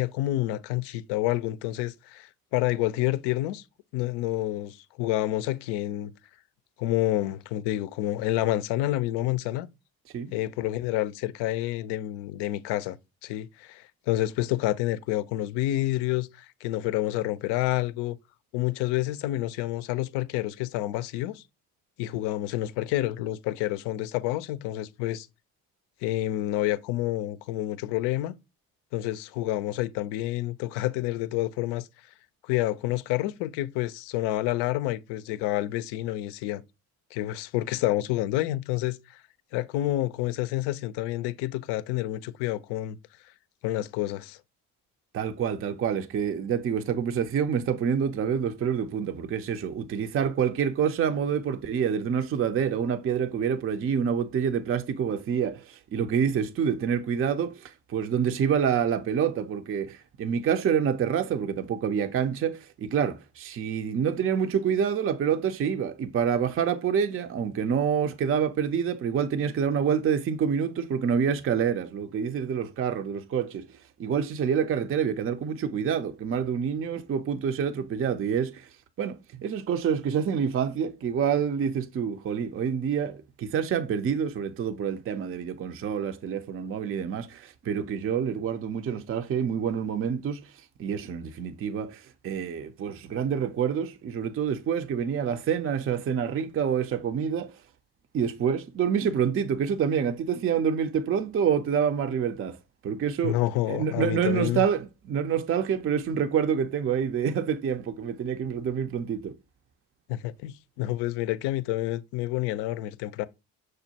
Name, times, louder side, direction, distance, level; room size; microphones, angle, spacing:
voice 1, 0.0-3.6 3.9-6.1 6.8-9.7 10.3-13.0 13.2-18.2 18.5-21.4 22.0-25.3 26.0-28.3 28.9-31.9 32.4-36.6 37.1-39.2 39.5-43.0 43.6-44.4 103.2-104.7 110.1-113.2, left 15 dB, 70° left, 0.5 m, -28 dB
voice 2, 45.1-73.7 74.0-78.7 79.0-79.2 79.4-90.4 90.8-97.5 98.1-102.6 102.8-103.4 103.7-109.3, right 7 dB, 30° right, 0.5 m, -27 dB
6.3 x 2.1 x 2.8 m
hypercardioid pair, 55°, 43 cm